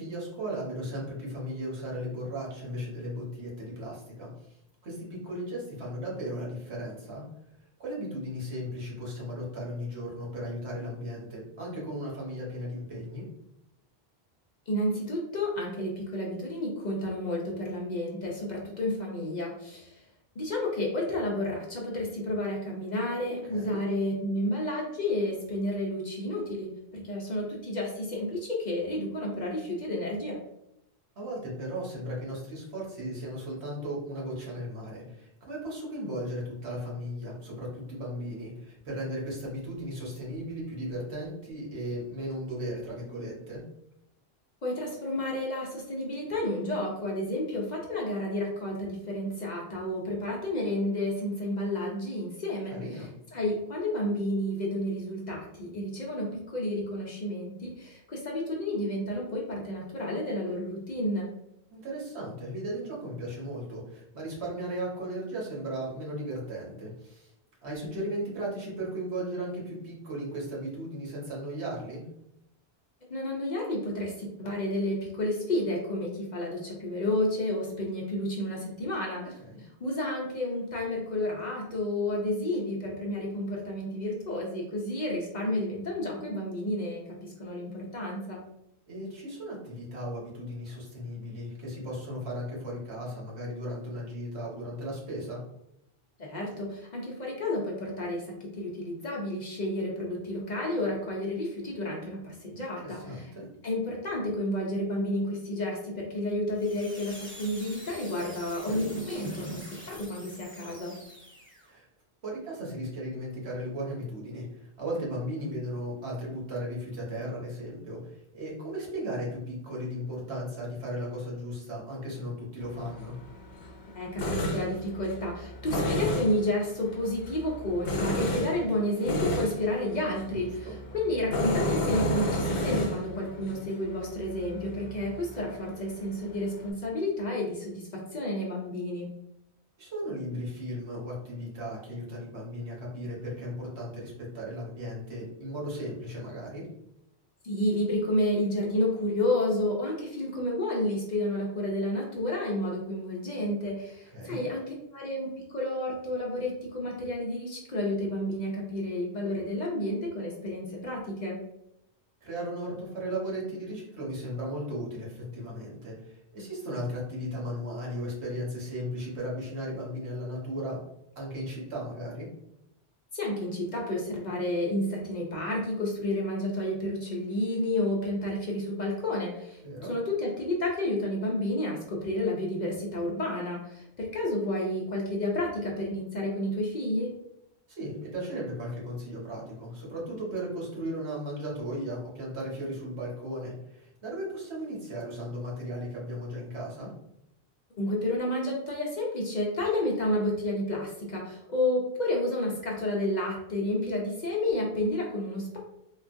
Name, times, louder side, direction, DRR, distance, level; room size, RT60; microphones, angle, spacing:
voice 1, 0.0-4.3 4.8-7.2 7.8-13.2 23.2-23.8 31.2-43.6 52.7-53.1 61.7-67.3 67.6-72.0 79.4-79.6 88.9-95.4 102.8-103.5 111.6-111.9 112.2-123.2 130.3-130.7 139.8-146.7 154.1-154.4 162.2-170.8 171.2-172.3 179.6-179.9 187.7-196.9, equal, 75° right, -4 dB, 1.4 m, -36 dB
voice 2, 14.7-20.0 20.4-30.4 44.6-61.3 73.1-88.4 96.2-103.3 103.6-110.9 123.9-139.1 147.4-161.4 173.1-187.1 197.8-205.6, left 1 dB, 50° left, -2 dB, 0.7 m, -31 dB
sound 1, 106.5-111.7, equal, 15° right, 0.5 m, -47 dB
Tools, 122.6-136.7, left 1 dB, 75° left, 0.9 m, -33 dB
3.8 x 2.3 x 2.5 m, 0.81 s
omnidirectional pair, 1.1 m